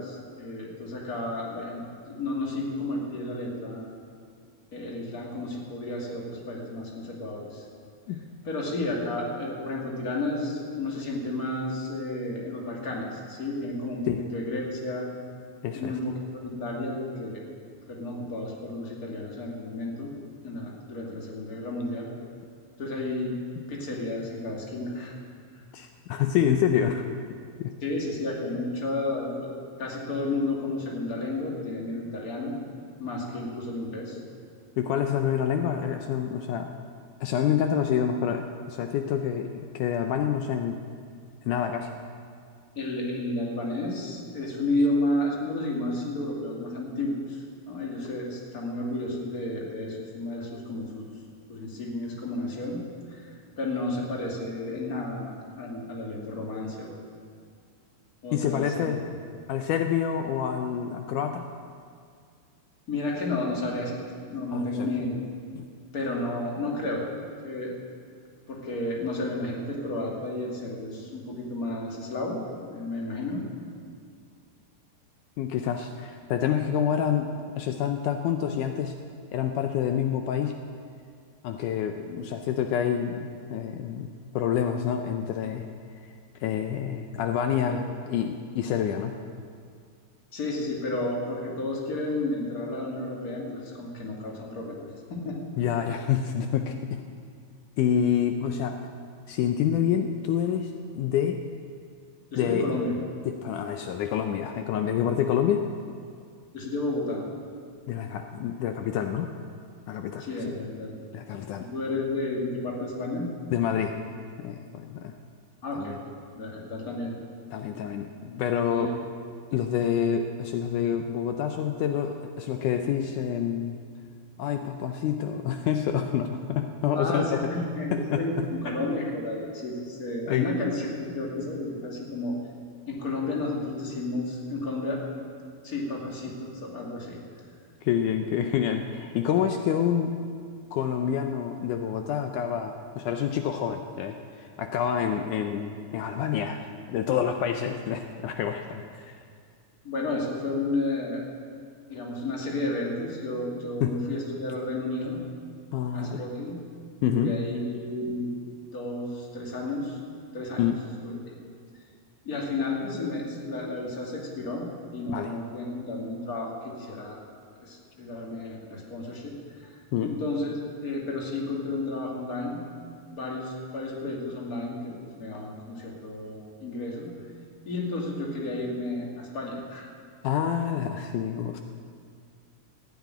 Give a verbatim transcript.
Eh, entonces acá la gente no, no siguen como al pie de la letra eh, el Islam como si podría ser otros países más conservadores. Pero sí, acá, eh, por ejemplo, Tirana es, uno se siente más eh, en los Balcanes, ¿sí? Tienen como un poquito de Grecia, eso es. Un poquito de Italia, porque fueron ocupados por los italianos en algún momento, en la, durante la Segunda Guerra Mundial. Entonces hay pizzerías en cada esquina. Sí, ¿en serio? Sí, sí, sí, acá hay mucha, casi todo el mundo como segunda lengua tiene el italiano, más que incluso el inglés. ¿Y cuál es la primera lengua? O sea... O sea, a mí me encantan los idiomas, pero o sea, es cierto que, que de Albania no sé nada casi. El, el albanés es un idioma, es uno de los idiomas indoeuropeos más antiguos, ¿no? Ellos se, están muy orgullosos de, de eso, es una de sus, como sus, sus insignias como nación, pero no se parece en nada a, a la lengua romancia. ¿Y se parece al serbio o al, al croata? Mira que no, no sabría decir, no, no tengo ni... Pero no, no creo, que, porque no sé, me imagino que el croata y el serbio es un poquito más eslavo, me imagino. Quizás, pero el tema es que como eran, o sea, están tan juntos y antes eran parte del mismo país, aunque o sea, es cierto que hay eh, problemas, ¿no? Entre eh, Albania y, y Serbia, ¿no? Sí, sí, sí, pero porque todos quieren entrar a la Unión Europea, entonces como que no causan problemas. Ya, ya. Y, o sea, si entiendo bien, tú eres de... Yo soy de, de Colombia. De, bueno, eso, de Colombia. ¿De Colombia? ¿Qué parte de Colombia? Yo soy de Bogotá. De la, de la capital, ¿no? La capital. Sí, sí. De la capital. ¿Tú eres de, de qué parte de España? De Madrid. Eh, bueno, ah, ok. De la capital también. También, también. Pero... Los de, eso, los de Bogotá son los, los, los que decís, eh, ay, papacito, eso no. no ah, o sea, sí, en Colombia, sí, sí, hay una canción que creo que es así como, en Colombia nosotros decimos, en Colombia, sí, papacito, algo así. Qué bien, qué genial. ¿Y cómo es que un colombiano de Bogotá acaba, o sea, eres un chico joven, ¿eh? acaba en, en, en Albania, de todos los países de la revuelta? Bueno, eso fue un, eh, digamos, una serie de eventos. Yo, yo fui a estudiar al Reino Unido oh. hace poco. Uh-huh. Y ahí dos, tres años, tres años uh-huh. Y al final pues, me, la, la visa se expiró y no vale. pude encontrar un trabajo que quisiera pues, darme la sponsorship. Uh-huh. Entonces, eh, pero sí encontré un trabajo online, varios, varios proyectos online que pues, me daban un cierto ingreso. Y entonces yo quería irme a España. Ah, sí.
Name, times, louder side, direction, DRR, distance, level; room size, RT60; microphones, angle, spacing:
voice 1, 0.0-3.9 4.7-7.6 8.4-14.0 14.3-15.1 15.7-17.4 17.9-20.1 20.4-22.1 22.8-23.4 23.7-25.2 25.5-25.6 26.7-26.9 27.8-29.5 29.8-32.5 33.0-34.2 42.8-51.1 51.5-52.8 53.1-57.0 58.2-58.9 62.9-64.0 64.3-65.3 65.9-67.0 67.4-67.8 68.5-73.4 87.7-87.8 90.3-95.4 102.3-102.9 106.5-107.2 110.2-111.0 111.6-113.3 115.6-116.0 116.4-117.1 118.7-119.0 126.9-132.4 132.9-135.1 135.6-137.2 149.8-151.2 151.9-155.2 155.9-156.5 157.0-158.3 158.7-160.0 160.3-160.7 161.0-161.4 162.2-167.2 167.6-169.3 169.6-169.7 170.0-170.5 170.8-172.6 173.1-177.1 177.7-179.9, left 2 dB, 30° left, -2 dB, 2.1 m, -32 dB
voice 2, 25.7-27.0 27.6-27.7 34.8-36.7 37.2-40.8 41.4-41.9 58.3-59.0 59.5-61.5 64.5-64.9 65.5-65.7 75.4-78.9 79.3-80.6 81.4-85.7 86.4-89.2 95.6-97.0 97.8-98.7 99.3-101.4 102.3-102.8 103.2-105.7 107.9-109.3 109.9-110.5 111.1-111.6 113.5-113.9 114.4-115.1 115.7-116.0 117.5-118.9 119.5-123.8 124.4-127.4 127.9-128.5 130.3-130.5 137.8-140.2 140.7-146.6 146.9-149.2 153.8-153.9 155.7-156.2 157.0-157.3 160.6-160.8 165.1-165.3 169.9-170.1 180.2-181.6, left 9 dB, 85° left, 5 dB, 1.7 m, -27 dB
15.0 x 8.8 x 9.8 m, 2.2 s
omnidirectional pair, 4.4 m